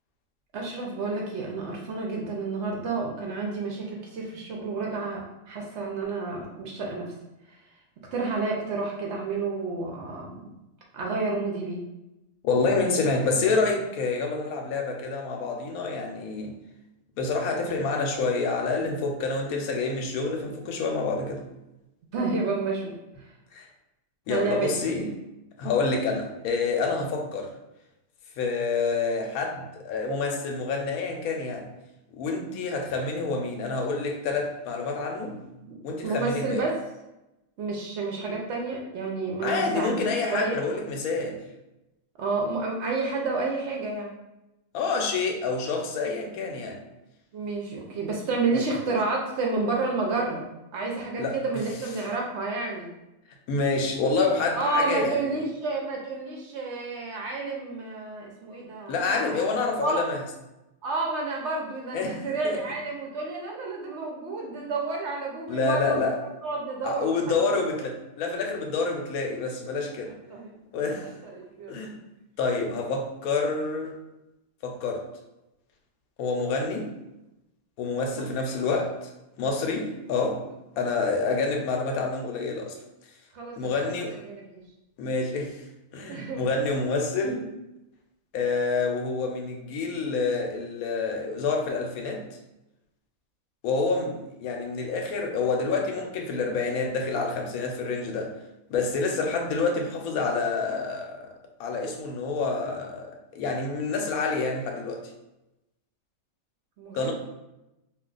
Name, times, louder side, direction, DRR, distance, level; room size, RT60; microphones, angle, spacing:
voice 1, 0.5-7.1 7.4-7.7 8.1-10.5 10.9-11.8 22.1-23.3 24.3-25.0 35.6-36.8 37.6-40.0 40.3-40.6 42.2-44.2 47.3-50.5 50.7-52.9 54.5-59.5 59.8-60.0 60.8-66.1 66.4-67.6 70.0-71.7 78.1-78.6 83.3-84.6 86.1-86.4 106.8-107.1, right 3 dB, 65° right, -1 dB, 0.7 m, -30 dB
voice 2, 12.4-16.5 17.2-21.4 23.5-23.7 24.3-25.1 25.6-27.5 28.4-31.7 32.1-35.5 35.8-36.6 39.4-41.4 44.7-46.8 48.5-48.6 51.2-51.4 53.5-55.2 58.9-60.2 61.9-62.6 65.5-66.1 66.8-70.1 70.7-71.1 71.7-72.0 72.4-73.9 74.6-75.1 76.2-76.9 77.8-79.1 79.4-80.4 80.8-82.8 83.6-84.2 85.0-85.6 85.9-87.5 88.3-92.2 93.6-98.3 98.7-101.3 101.6-105.1 106.9-107.1, left 4 dB, 85° left, 2 dB, 1.0 m, -28 dB
2.4 x 2.3 x 3.8 m, 0.94 s
omnidirectional pair, 1.5 m